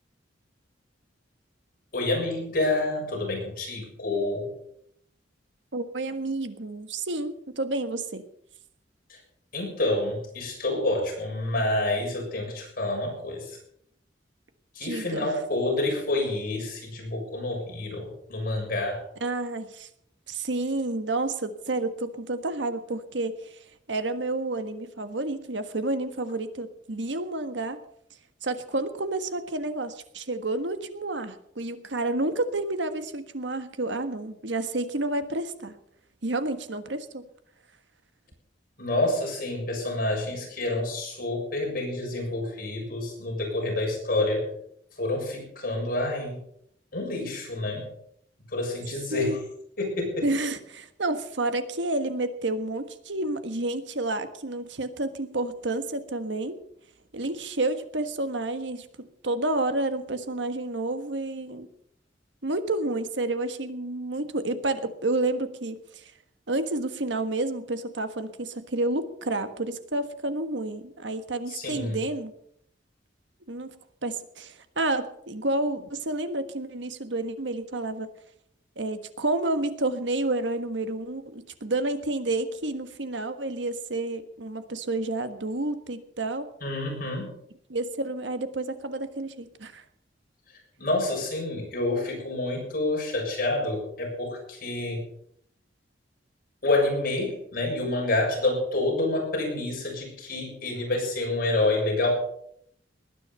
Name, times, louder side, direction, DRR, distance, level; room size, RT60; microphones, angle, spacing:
voice 1, 1.9-4.5 9.5-13.6 14.8-19.0 38.8-44.5 45.0-46.4 46.9-47.8 48.5-49.4 49.8-50.3 71.5-72.0 86.6-87.3 90.8-95.0 96.6-102.1, left 2 dB, 55° left, 0 dB, 6.9 m, -28 dB
voice 2, 5.7-8.2 14.8-15.4 19.2-19.9 20.3-23.6 23.9-27.8 28.4-35.8 36.2-37.2 49.1-49.4 50.2-56.6 57.1-58.9 59.2-61.7 62.4-66.1 66.5-72.3 73.5-73.7 74.0-78.1 78.8-86.5 87.7-89.8, right 2 dB, 85° right, 9 dB, 1.5 m, -30 dB
19.5 x 10.0 x 5.5 m, 0.70 s
head